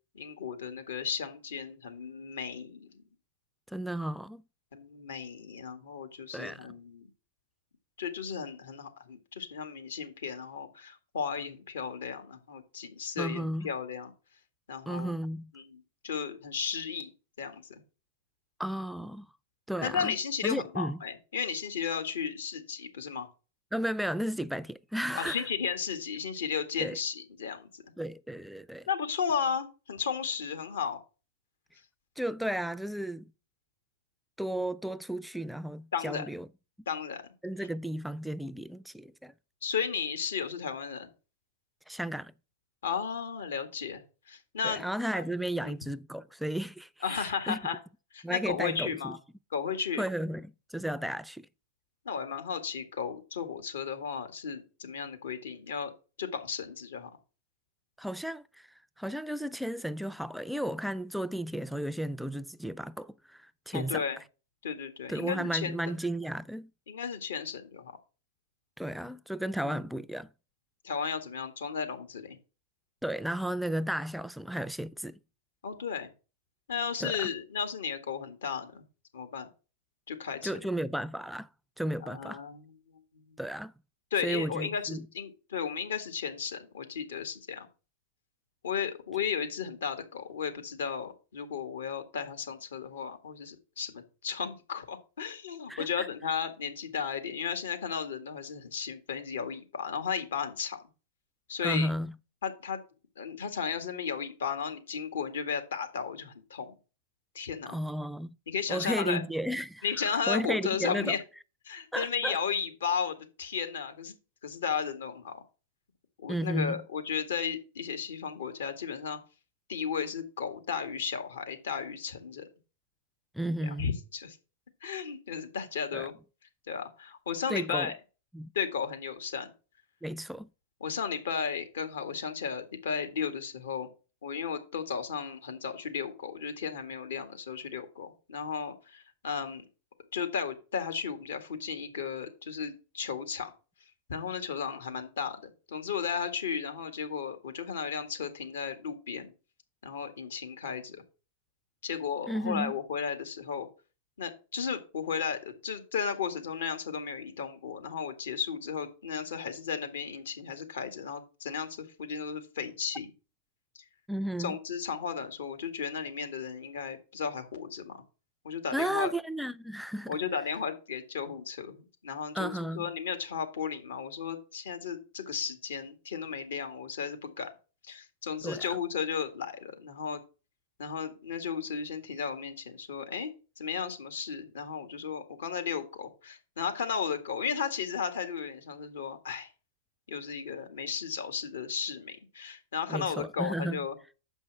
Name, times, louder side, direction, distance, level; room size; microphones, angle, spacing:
voice 1, 0.1-2.9 4.7-7.1 8.0-14.1 14.7-15.1 15.6-15.8 16.0-17.1 17.4-17.8 19.8-23.3 25.2-27.8 28.9-31.0 35.9-36.2 36.9-37.2 39.6-41.1 42.8-44.8 45.6-45.7 47.0-47.8 48.1-49.2 49.5-50.0 52.1-55.9 56.2-57.1 63.7-64.2 64.6-65.7 66.9-67.9 69.6-69.8 70.8-72.4 75.6-76.1 76.7-78.8 79.1-79.5 80.1-80.5 82.1-83.4 84.1-87.7 88.6-100.8 101.5-101.9 102.4-102.8 103.2-106.7 107.4-107.8 108.5-109.2 109.8-111.2 111.7-114.1 114.4-115.4 116.2-119.2 119.7-122.5 123.6-124.4 124.8-126.1 126.7-127.9 128.5-129.5 130.8-133.9 134.2-139.6 140.1-143.5 144.1-149.3 149.8-151.0 151.8-153.7 154.2-163.1 163.8-163.9 164.4-168.0 168.4-169.1 170.1-177.5 177.8-180.2 180.8-183.3 183.6-189.5 190.1-193.9, left 6 dB, 80° left, 1.9 m, -34 dB
voice 2, 3.7-4.4 6.3-6.6 13.2-13.7 14.9-15.5 18.6-19.3 19.7-20.1 20.4-21.0 23.7-25.5 26.8-27.0 28.0-28.9 32.2-33.3 34.4-36.5 37.4-39.3 41.9-42.3 44.6-47.6 48.2-49.2 50.0-51.5 58.0-64.0 65.1-66.7 68.8-70.3 73.0-75.2 77.0-77.3 80.4-81.5 81.8-82.4 83.4-83.7 84.2-85.1 95.7-96.1 101.6-102.1 107.7-108.4 108.7-111.2 111.9-112.4 116.3-116.8 123.3-123.9 125.9-126.1 127.5-127.9 128.3-128.5 130.0-130.5 152.3-152.8 164.1-164.6 168.7-170.2 172.3-172.9 178.4-178.7 192.9-193.9, right 1 dB, ahead, 0.3 m, -34 dB
7.0 x 5.5 x 6.1 m
hypercardioid pair, 120°, 0 cm